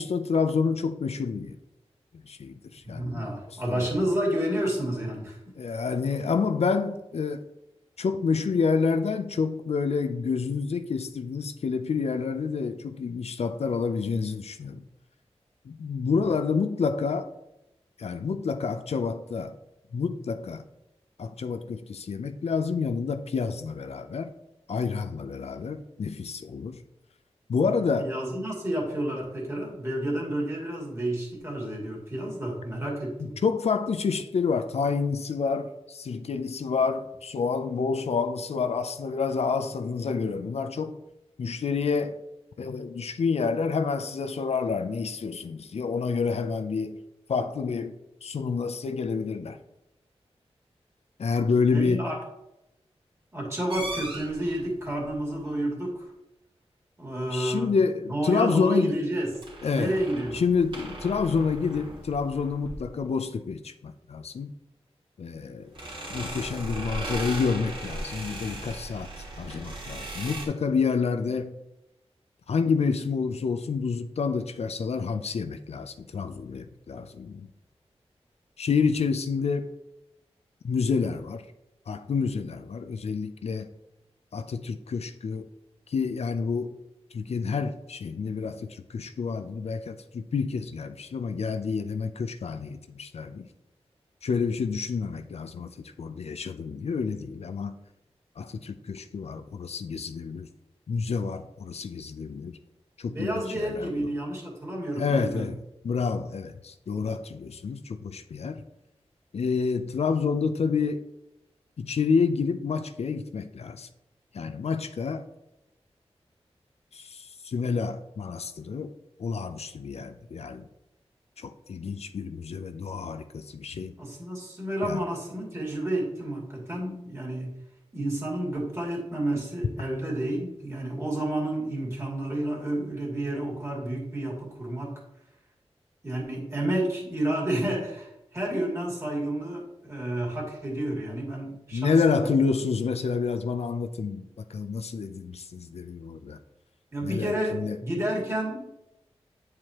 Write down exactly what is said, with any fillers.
Usta Trabzon'un çok meşhur bir şeyidir. Yani ha, adaşınızla güveniyorsunuz yani. Yani ama ben e, çok meşhur yerlerden çok böyle gözünüze kestirdiğiniz kelepir yerlerde de çok ilginç tatlar alabileceğinizi düşünüyorum. Buralarda mutlaka yani mutlaka Akçabat'ta mutlaka Akçabat köftesi yemek lazım. Yanında piyazla beraber, ayranla beraber nefis olur. Bu arada piyazı nasıl yapıyorlar peki? Bölgeden bölgeye biraz değişiklik arz ediyor. Piyaz da merak ettim. Çok farklı çeşitleri var. Tahinlisi var, sirkelisi var, soğan, bol soğanlısı var. Aslında biraz ağız tadınıza göre. Bunlar çok müşteriye e, düşkün yerler. Hemen size sorarlar ne istiyorsunuz diye. Ona göre hemen bir farklı bir sunumla size gelebilirler. Eğer böyle bir Ak Akçabat köftemizi yedik, karnımızı doyurduk. Şimdi Trabzon'a gideceğiz. Evet. Şimdi Trabzon'a gidip Trabzon'da mutlaka Boztepe'ye çıkmak lazım. Ee, muhteşem bir manzarayı görmek lazım. Bir de birkaç saat harcamak lazım. Mutlaka bir yerlerde hangi mevsim olursa olsun buzluktan da çıkarsalar hamsi yemek lazım. Trabzon'da yemek lazım. Şehir içerisinde müzeler var. Farklı müzeler var. Özellikle Atatürk Köşkü ki yani bu Türkiye'nin her şehrinde bir Atatürk Köşkü vardır. Belki Atatürk bir kez gelmiştir ama geldiği yer hemen köşk haline getirmişlerdir. Şöyle bir şey düşünmemek lazım Atatürk orada yaşadım diye. Öyle değil ama Atatürk Köşkü var. Orası gezilebilir. Müze var. Orası gezilebilir. Çok Beyaz bir ev gibiydi. Yanlış hatırlamıyorum. Evet, evet. Bravo. Evet. Doğru hatırlıyorsunuz. Çok hoş bir yer. E, Trabzon'da tabii içeriye girip Maçka'ya gitmek lazım. Yani Maçka Sümela Manastırı olağanüstü bir yerdir. Yani çok ilginç bir müze ve doğa harikası bir şey. Aslında Sümela yani, Manastırı'nı tecrübe ettim hakikaten. Yani insanın gıpta etmemesi elde değil. Yani o zamanın imkanlarıyla öyle bir yere o kadar büyük bir yapı kurmak. Yani emek, irade her yönden saygınlığı e, hak ediyor. Yani ben şahsen... Neler hatırlıyorsunuz mesela biraz bana anlatın bakalım nasıl edinmişsiniz derim orada. Ya bir kere giderken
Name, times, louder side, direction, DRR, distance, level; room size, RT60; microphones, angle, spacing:
voice 1, 0.0-1.6 2.3-3.3 3.7-3.9 5.6-7.5 8.0-14.8 15.7-17.3 18.0-19.6 19.9-20.6 21.2-24.3 24.7-26.8 27.5-28.1 33.2-41.0 41.4-42.2 42.6-47.0 47.3-48.0 48.2-49.6 51.2-52.1 57.3-59.0 59.6-60.0 60.3-64.5 65.2-65.8 66.1-69.1 69.4-71.5 72.5-77.5 78.6-79.7 80.6-81.5 81.9-83.7 84.3-85.5 85.9-86.8 87.1-93.5 94.2-97.7 98.4-100.5 100.9-102.6 103.0-103.9 105.0-105.6 105.8-108.6 109.3-111.1 111.8-113.9 114.3-115.2 116.9-118.9 119.2-120.7 121.4-123.9 124.8-125.0 141.7-146.4 147.0-147.8, left 5 dB, 70° left, 9 dB, 0.4 m, -28 dB
voice 2, 2.8-5.4 28.0-33.4 51.7-52.2 53.3-56.1 57.0-57.7 58.1-59.3 59.7-60.4 103.0-105.5 124.0-127.5 127.9-134.9 136.0-142.2 146.9-148.7, right 1 dB, 25° right, -3 dB, 2.5 m, -30 dB
sound 1, 53.7-54.6 59.2-63.0 65.7-70.5, right 1 dB, 50° right, 2.2 m, -37 dB
8.8 x 4.8 x 2.9 m, 0.90 s
wide cardioid pair, 85°, 11 cm